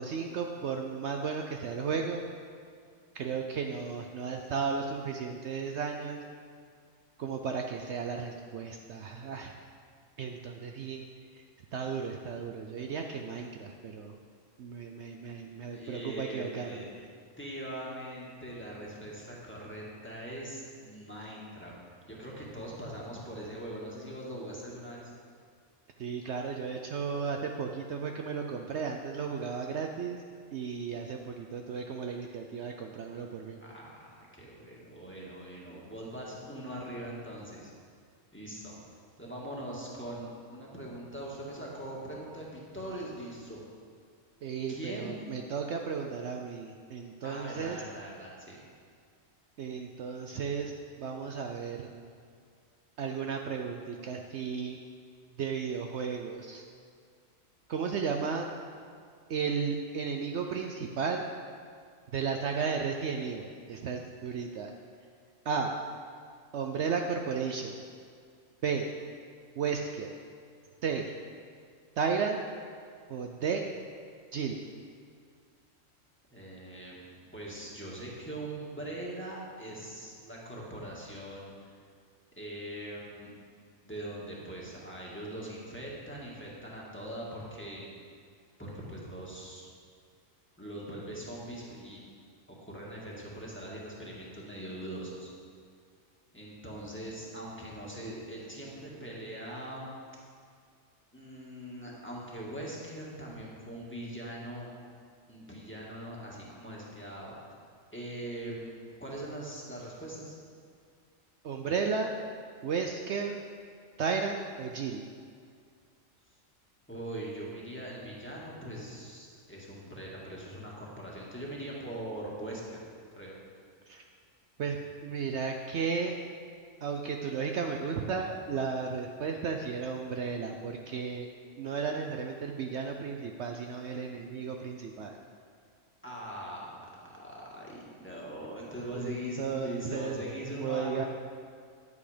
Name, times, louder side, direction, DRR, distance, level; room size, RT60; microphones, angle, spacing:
voice 1, 0.0-2.3 3.1-6.2 7.2-9.6 10.2-11.0 11.3-11.4 11.7-14.1 14.6-16.8 26.0-30.2 30.5-33.6 44.4-47.8 49.6-50.7 51.0-51.9 53.0-54.8 55.4-56.6 57.7-58.5 59.3-61.2 62.1-64.7 65.4-65.7 66.5-67.8 68.6-68.9 69.6-70.1 70.8-71.1 72.0-72.4 73.1-73.6 74.3-74.6 111.4-112.1 112.6-113.4 114.0-115.1 123.9-124.0 124.6-126.2 126.8-131.3 131.6-135.2 138.9-140.2 140.6-141.0, right 6 dB, 65° right, 3 dB, 0.9 m, -34 dB
voice 2, 15.7-16.8 17.4-21.7 22.1-25.1 33.6-37.7 38.3-38.7 39.2-43.6 44.7-45.2 47.2-48.6 76.3-77.0 77.3-81.7 82.3-83.3 83.8-87.9 88.6-89.7 90.6-92.0 92.5-95.3 96.3-100.0 101.1-104.7 105.3-107.3 107.9-110.4 116.9-122.8 123.2-123.4 136.0-141.1, right 1 dB, 10° left, -5 dB, 1.9 m, -41 dB
10.5 x 8.4 x 5.1 m, 2.2 s
omnidirectional pair, 1.4 m